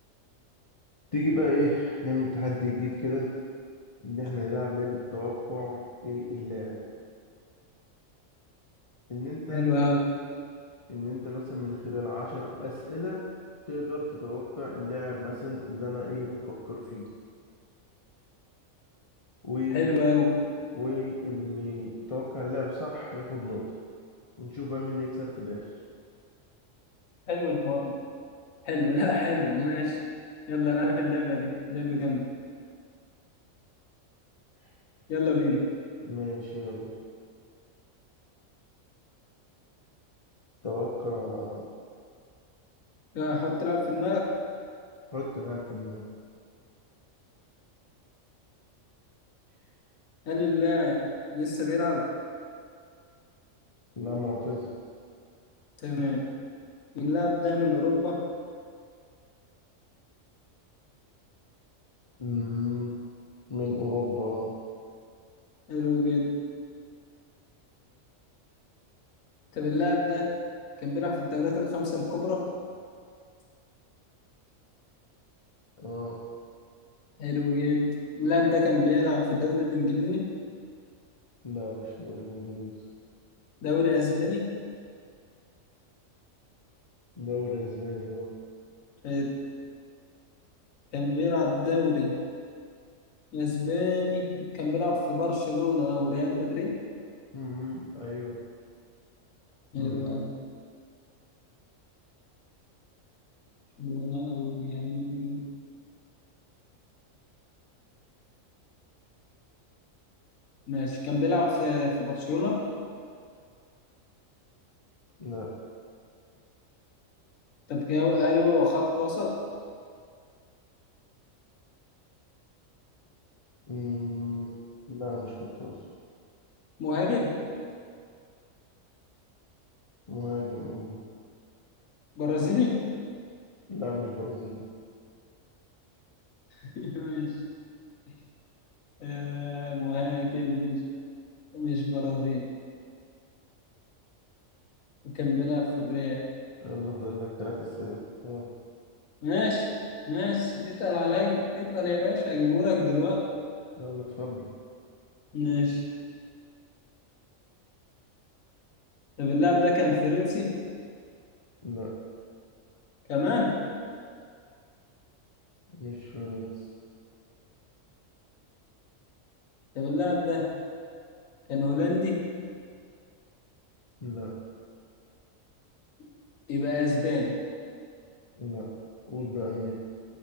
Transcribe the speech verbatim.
تيجي بقى ايه نعمل تحدي جديد كده ان احنا نعمل توقع الإهداف. ان انت حلو ان انت مثلا من خلال عشر اسئله تقدر تتوقع اللاعب مثلا اللي انا ايه بفكر فيه. و حلو واللي يتوقع اللاعب صح ياخد نقطه ونشوف بقى مين يكسب في الاخر. حلو الحوار. حلو لا حلو ماشي. يلا نلعب اللعبة دي، لعبة جامدة. يلا بينا. ماشي يلا. توقع. لا حط لاعب في دماغك. حط لاعب في دماغك. هل اللاعب لسه بيلعب؟ لا معتزل. تمام. اللاعب ده من أوروبا؟ من أوروبا. حلو جدا. طب اللاعب ده كان بيلعب في الدوريات الخمسة الكبرى؟ اه. حلو جدا. اللاعب ده كان بيلعب في الدوري الإنجليزي؟ لا مش الدوري الإنجليزي. دوري أسباني؟ دوري أسباني. حلو. كان بيلعب دوري اسباني، كان بيلعب في برشلونة او ريال مدريد. امم ايوه. برشلونة او ريال مدريد. ماشي. كان بيلعب في برشلونة؟ لا. طب جاوب. ايوه خط وسط؟ لا مش متوسط. مهاجم؟ مهاجم. برازيلي؟ لا مش برازيلي. ماشي. مهاجم مش مش برازيلي وكان بيلعب في الريال. ماشي ماشي. اتقل عليا اتقل يا باشا اجيبهولك دلوقتي. يلا اتفضل. ماشي. طب اللاعب ده كان فرنسي؟ لا. كمان؟ مش فرنسي. طب اللاعب ده كان هولندي؟ لا. يبقى اسباني؟ لا. قول بقى.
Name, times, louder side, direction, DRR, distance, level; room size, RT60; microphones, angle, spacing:
voice 1, 1.1-3.3 4.0-6.8 9.1-9.7 10.9-13.2 13.7-17.1 19.4-19.9 20.7-23.7 24.4-25.6 36.0-36.9 40.6-41.7 45.1-46.0 54.0-54.7 62.2-62.9 63.5-64.5 75.8-76.2 81.4-82.8 87.2-88.3 97.3-98.4 99.8-100.2 115.2-115.5 123.7-124.5 124.9-125.8 130.1-131.0 133.7-134.7 146.6-148.5 153.7-154.5 161.6-161.9 165.8-166.5 174.0-174.3 178.4-178.7 179.1-179.8, left 2 dB, 50° left, -6 dB, 0.4 m, -33 dB
voice 2, 9.5-10.1 19.7-20.5 27.3-28.0 28.7-30.0 30.5-32.3 35.1-35.7 43.1-44.3 50.3-52.1 55.8-56.3 56.9-58.2 65.7-66.4 69.5-70.3 70.8-72.5 77.2-80.3 83.6-84.5 89.0-89.4 90.9-92.1 93.3-96.8 99.7-100.3 103.8-105.5 110.7-112.6 117.7-119.4 126.8-127.4 132.2-132.8 136.6-137.4 139.0-140.9 141.5-142.5 145.0-146.2 149.2-149.7 150.1-153.2 155.3-155.8 159.2-160.6 163.1-163.6 169.7-170.6 171.5-172.2 176.5-177.4, left 3 dB, 80° left, -2 dB, 1.3 m, -27 dB
6.9 x 3.2 x 4.3 m, 2.2 s
omnidirectional pair, 1.4 m